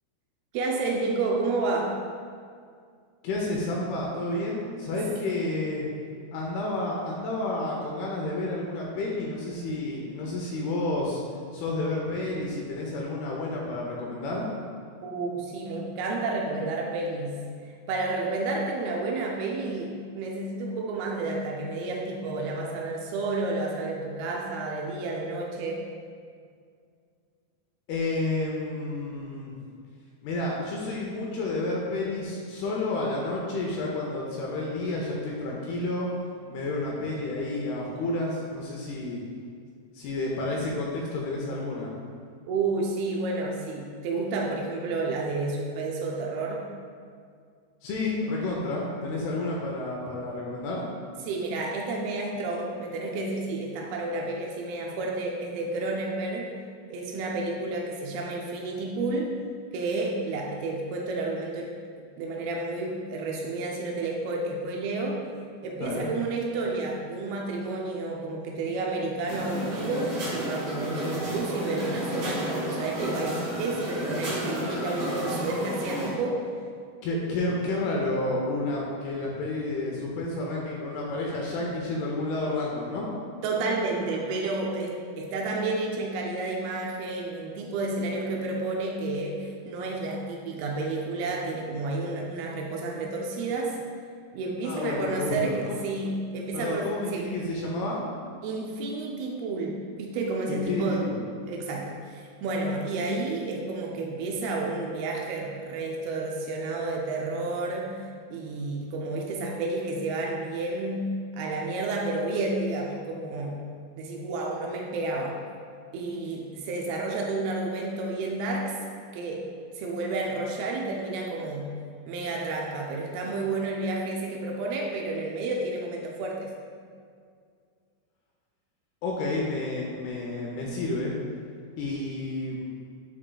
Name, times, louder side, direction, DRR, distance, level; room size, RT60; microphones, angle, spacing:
voice 1, 0.5-2.1 15.0-25.9 42.5-46.6 51.2-56.5 56.9-59.3 59.7-61.8 62.2-65.2 65.6-76.4 83.4-93.8 94.3-97.3 98.4-101.1 101.5-115.4 115.9-118.8 119.1-121.8 122.1-126.5, right 3 dB, 90° right, -1 dB, 2.1 m, -31 dB
voice 2, 3.2-5.9 6.3-11.2 11.5-14.5 27.9-29.6 30.2-36.1 36.5-39.2 39.9-41.9 47.8-50.8 65.8-66.1 77.0-83.1 94.6-95.8 96.5-98.0 100.5-101.2 129.0-131.2 131.8-132.6, left 2 dB, 80° left, -2 dB, 2.4 m, -30 dB
sound 1, 69.3-76.1, equal, 55° right, 2.3 m, -32 dB
9.8 x 4.4 x 2.3 m, 2.2 s
omnidirectional pair, 5.0 m